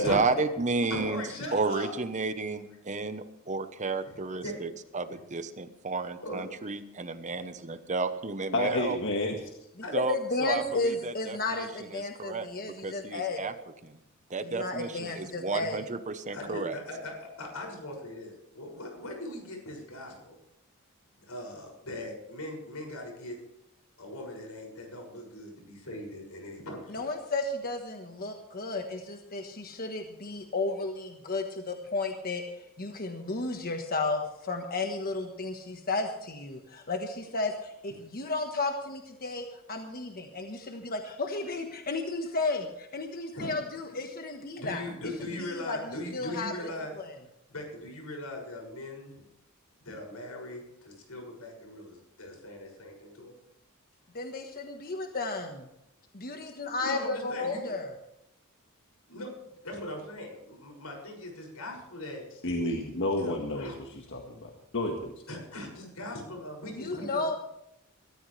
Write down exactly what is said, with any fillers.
Exotic means originating in or characteristics of a distant foreign country, and a man is an adult human I hate male. man. Because So, so I advanced believe is, that is not as definition is advanced as he correct is. You because just he is add. African. That It's not definition advanced, is just one add. hundred percent I, do, I, correct. I, I, I just want to say this. Well, what, where do we get this gospel uh, that men men got to get a woman that ain't that don't look good to be saved in, in any purpose? No one says she doesn't look good. It's just that she shouldn't be overly good to the point that you can lose yourself from any little thing she says to you. Like if she says, if you don't talk to me today, I'm leaving. And you shouldn't be like, okay, babe, anything you say, anything you say, I'll do. It shouldn't be that. Do you, do, do you realize, like do you, do you realize, Becca, do you realize there are men that are married to silverback gorillas that are saying that same thing to them? Then they shouldn't be with them. Beauty's an eye of the beholder. No, that's what I'm saying. My thing is this gospel that... See, no one knows what she's talking about. Go ahead, please. This gospel of... We, you we know...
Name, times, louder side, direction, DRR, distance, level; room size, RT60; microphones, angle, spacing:
voice 1, 0.0-1.2 1.5-9.0 9.9-10.2 10.4-11.7 11.9-12.5 12.8-13.5 13.8-14.0 14.3-16.8, right 3 dB, 35° right, 10 dB, 1.0 m, -32 dB
voice 2, 0.9-1.9 4.1-4.2 4.4-4.6 6.2-6.4 9.8-9.9 16.3-20.4 21.3-23.4 24.0-27.2 43.3-43.6 44.6-46.9 47.5-49.2 49.8-53.3 56.8-57.6 59.1-59.3 59.6-62.2 63.1-63.8 65.3-67.2, left 1 dB, 85° left, 1 dB, 6.5 m, -40 dB
voice 3, 8.5-9.4 62.4-65.1, left 2 dB, 60° left, 2 dB, 1.7 m, -30 dB
voice 4, 9.9-13.4 14.4-15.8 26.9-45.1 45.4-46.7 47.0-47.2 54.1-55.7 56.1-57.9 66.7-67.4, left 3 dB, 45° left, 4 dB, 1.4 m, -33 dB
22.5 x 14.0 x 3.4 m, 0.83 s
head